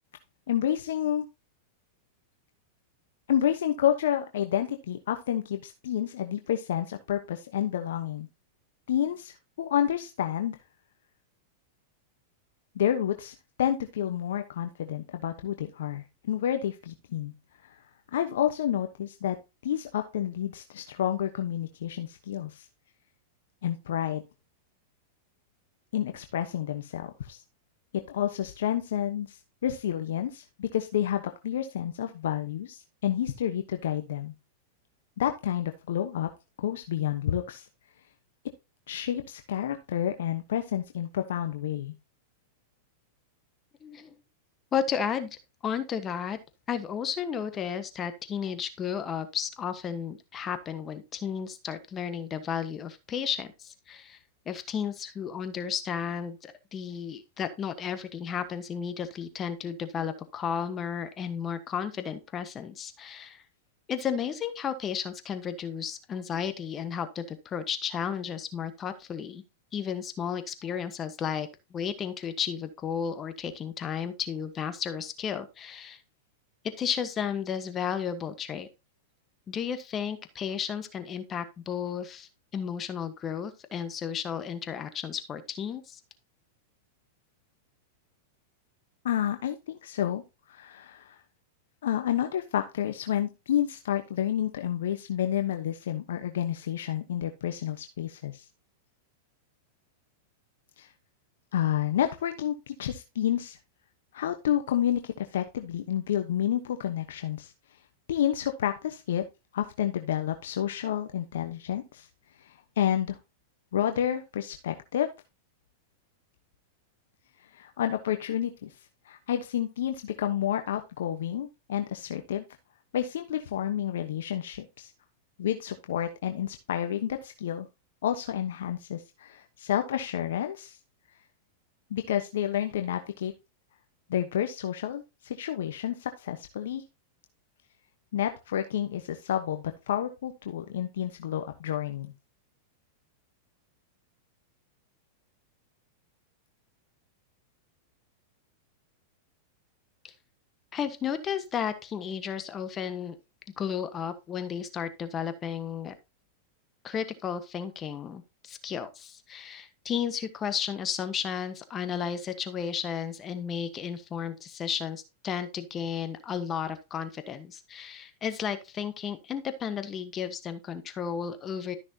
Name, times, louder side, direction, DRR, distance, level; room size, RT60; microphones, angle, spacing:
voice 1, 0.5-1.3 3.3-8.3 8.9-10.6 12.7-17.3 17.6-17.8 18.1-19.4 19.6-22.7 23.6-24.2 25.9-27.4 28.1-34.3 35.2-36.3 36.6-37.7 38.9-41.9 89.0-90.2 90.5-91.2 91.8-98.4 100.8-100.9 101.5-103.6 104.1-107.5 108.1-109.2 109.5-112.1 112.4-113.2 113.7-115.1 117.5-118.7 119.1-122.5 122.9-124.9 125.4-127.7 128.0-130.8 131.9-133.3 134.1-136.8 138.1-142.1, left 10 dB, 75° left, 7 dB, 1.1 m, -30 dB
voice 2, 43.8-44.2 44.7-45.4 45.6-46.4 46.7-54.2 54.5-63.4 63.9-69.4 69.7-76.0 76.8-78.7 79.5-86.0 150.0-150.1 150.7-153.2 153.6-155.9 156.8-171.8, left 7 dB, 25° left, 10 dB, 1.3 m, -33 dB
13.0 x 6.1 x 2.9 m, 0.26 s
hypercardioid pair, 120°, 0 cm